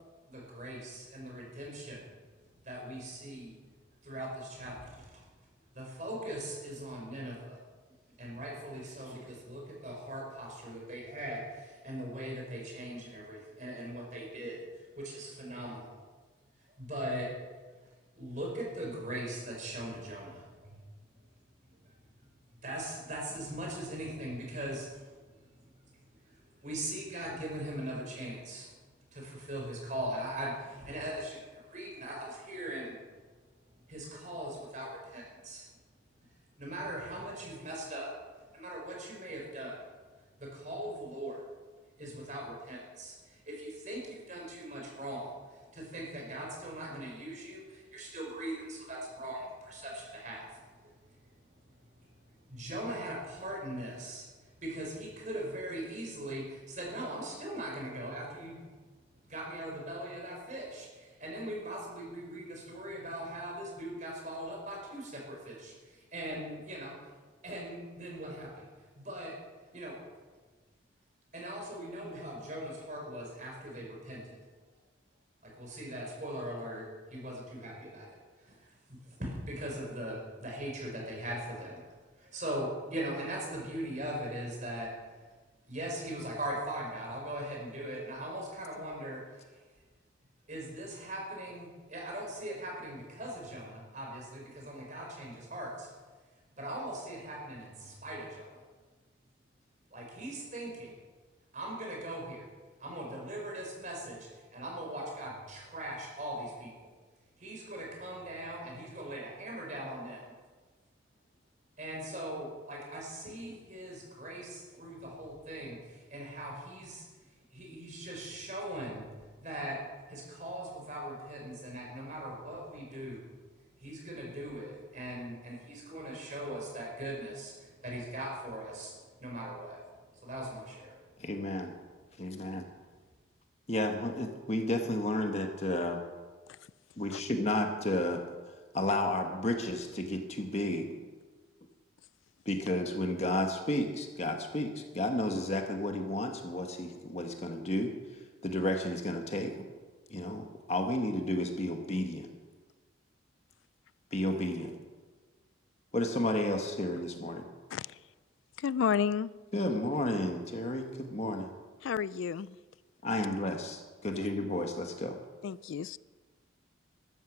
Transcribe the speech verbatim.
the grace and the redemption that we see throughout this chapter. The focus is on Nineveh, and rightfully so, because look at the heart posture that they had and the way that they changed and everything and, and what they did, which is phenomenal. But look at the grace that's shown to Jonah. That's, that's as much as anything, because we see God giving him another chance to fulfill his call. And, I, and as you read, I was hearing his call is without repentance. No matter how much you've messed up, no matter what you may have done, the call of the Lord is without repentance. If you think you've done too much wrong, to think that God's still not going to use you, you're still breathing, so that's a wrong perception to have. Jonah had a part in this, because he could have very easily said, no, I'm still not going to go after you got me out of the belly of that fish. And then we possibly be reading a story about how this dude got swallowed up by two separate fish. And, you know, and then what happened? But, you know, and also we know how Jonah's part was after they repented. Like, we'll see that, spoiler alert, he wasn't too happy about it because of the, the hatred that they had for them. So, you know, and that's the beauty of it, is that, yes, he was like, all right, fine, now, I'll go ahead and do it. And I almost kind of wonder, is this happening? I don't see it happening because of Jonah, obviously, because only God changes hearts. But I almost see it happening in spite of Jonah. Like, he's thinking, I'm going to go here. I'm going to deliver this message, and I'm going to watch God trash all these people. He's going to come down, and he's going to lay a hammer down on them. And so, like, I see his grace through the whole thing, and how he's he, he's just showing that his call is without repentance, and that no matter what we do, he's going to do it, and, and he's going to show us that goodness that he's got for us no matter what. So that was my share. Amen. Amen. Yeah, we definitely learned that uh, we should not uh, allow our britches to get too big. Because when God speaks, God speaks. God knows exactly what he wants and what's he, what he's going to do, the direction he's going to take. You know, all we need to do is be obedient. Be obedient. What is somebody else hearing this morning? Good morning. Good morning, Terry. Good morning. How are you? I am blessed. Good to hear your voice. Let's go. Thank you.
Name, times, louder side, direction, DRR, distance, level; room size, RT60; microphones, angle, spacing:
voice 1, 0.3-2.0 2.6-3.6 4.0-5.2 5.7-7.6 8.2-14.6 14.9-15.9 16.8-17.3 18.1-20.8 21.1-21.2 21.7-21.9 22.6-25.1 25.4-25.8 26.2-28.7 29.1-32.9 33.9-35.7 36.6-38.1 38.5-39.8 40.4-41.4 42.0-58.6 59.2-66.9 67.4-68.7 68.9-69.3 69.7-69.9 71.3-74.4 75.4-81.9 82.2-84.9 85.6-89.6 90.5-95.9 96.6-98.6 99.9-101.0 101.5-102.5 102.8-106.9 107.4-110.2 111.8-117.0 117.5-119.0 119.4-119.8 120.1-123.2 123.8-129.8 130.2-131.0, right 1 dB, 40° right, -1 dB, 4.8 m, -40 dB
voice 2, 131.2-131.7 132.2-132.7 133.7-136.0 137.0-138.2 138.7-140.9 142.4-149.6 150.1-152.3 154.1-154.7 155.9-157.4 159.5-161.5 163.0-165.2, left 1 dB, 35° left, 5 dB, 1.1 m, -32 dB
voice 3, 158.6-159.3 161.8-162.6 165.4-166.0, left 7 dB, 85° left, 20 dB, 0.3 m, -31 dB
14.5 x 13.0 x 6.0 m, 1.4 s
head